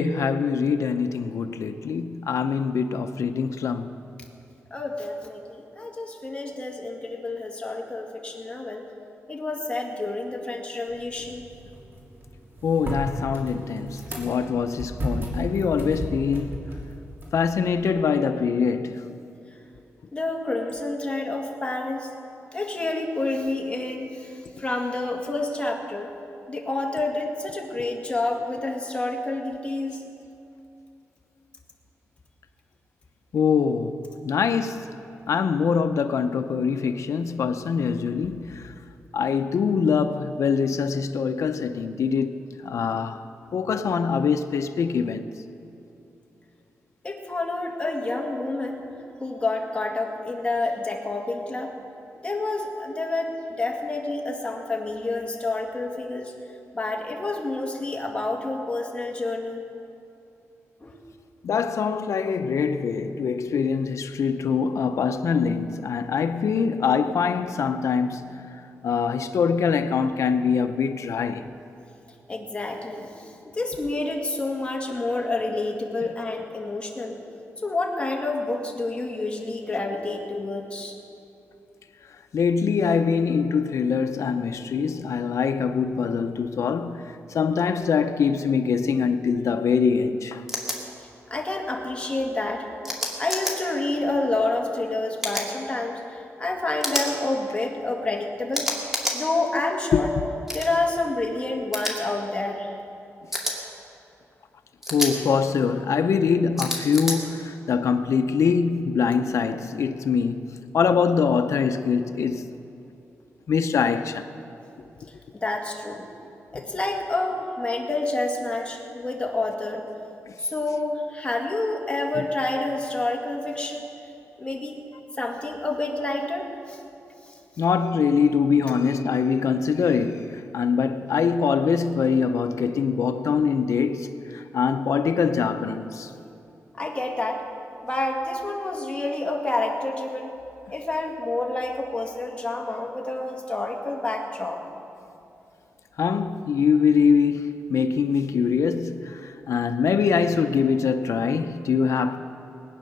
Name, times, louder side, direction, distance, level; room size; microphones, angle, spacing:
voice 1, 0.0-4.0 12.6-16.7 17.3-19.1 33.3-35.0 35.3-38.7 39.1-42.4 42.6-43.2 43.5-45.4 61.4-68.4 68.8-71.5 82.3-90.4 99.9-100.0 104.9-112.5 113.5-114.3 116.5-116.6 127.6-136.1 146.0-152.2, left 6 dB, 80° left, 0.6 m, -24 dB
voice 2, 4.7-8.8 9.3-11.4 20.1-22.1 22.5-24.3 24.6-26.1 26.5-30.0 47.0-48.9 49.2-51.7 52.2-53.3 53.6-56.3 56.7-59.6 60.8-60.9 72.3-73.1 73.5-77.2 77.6-80.9 91.3-92.7 93.2-98.6 99.1-100.1 100.5-102.7 115.3-116.1 116.5-119.8 120.4-123.9 124.4-124.8 125.2-126.8 136.7-137.4 137.8-140.3 140.7-144.6, left 2 dB, 20° left, 2.0 m, -28 dB
sound 1, 10.9-17.9, equal, 45° right, 2.8 m, -34 dB
sound 2, 90.5-90.8 92.8-93.5 95.2-95.5 96.8-97.1 98.5-99.2 100.5-100.7 101.7-101.9 103.3-103.5 104.8-105.1 106.6-107.2, equal, 5° right, 2.3 m, -28 dB
20.5 x 9.4 x 6.6 m
wide cardioid pair, 115°, 5 cm